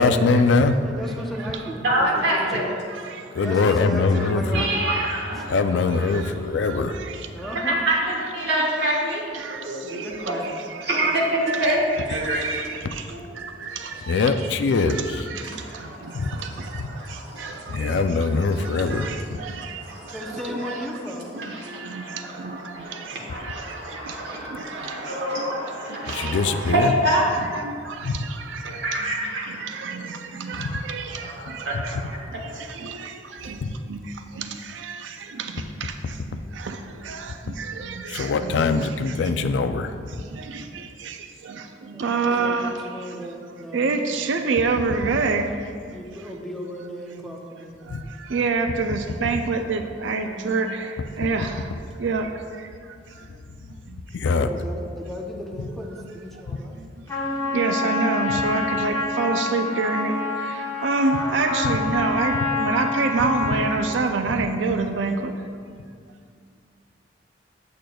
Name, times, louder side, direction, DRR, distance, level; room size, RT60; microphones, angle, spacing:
voice 1, 0.0-0.8 3.3-4.7 5.5-7.0 14.1-15.3 16.1-16.3 16.7-16.9 17.7-19.2 26.0-26.9 28.0-28.2 30.6-30.8 31.7-31.8 33.6-33.8 38.1-39.9 47.9-48.0 54.1-54.5 56.5-56.6 58.3-58.4 61.6-61.8, left 4 dB, 70° left, 9 dB, 0.4 m, -22 dB
voice 2, 0.8-2.8 3.4-4.9 5.3-5.4 7.3-7.8 9.8-10.7 20.1-21.5 28.7-29.3 41.8-44.1 45.9-47.8 50.2-50.8 54.3-56.7, equal, ahead, -1 dB, 0.6 m, -35 dB
voice 3, 1.8-2.6 3.2-3.3 4.5-5.6 7.5-9.2 9.5-10.3 10.8-12.6 13.1-13.2 13.8-13.9 15.4-18.0 18.5-18.6 19.5-20.1 21.5-28.1 28.6-29.7 30.5-33.0, right 1 dB, 65° right, -3 dB, 1.5 m, -27 dB
voice 4, 3.0-3.6 5.3-5.5 6.1-6.3 6.6-7.6 8.2-8.3 8.7-8.9 9.3-10.1 10.7-10.8 11.4-13.1 13.4-14.5 14.9-20.4 20.7-20.8 21.3-25.6 25.9-26.7 27.5-32.0 32.3-33.6 33.9-38.6 38.8-39.6 40.3-42.8 43.7-46.0 47.8-51.7 52.0-52.7 53.1-53.3 53.9-54.0 56.6-65.3, right 4 dB, 85° right, 7 dB, 0.4 m, -29 dB
Trumpet, 57.1-64.0, left 3 dB, 15° left, 1.5 m, -27 dB
8.5 x 7.6 x 2.3 m, 2.1 s
head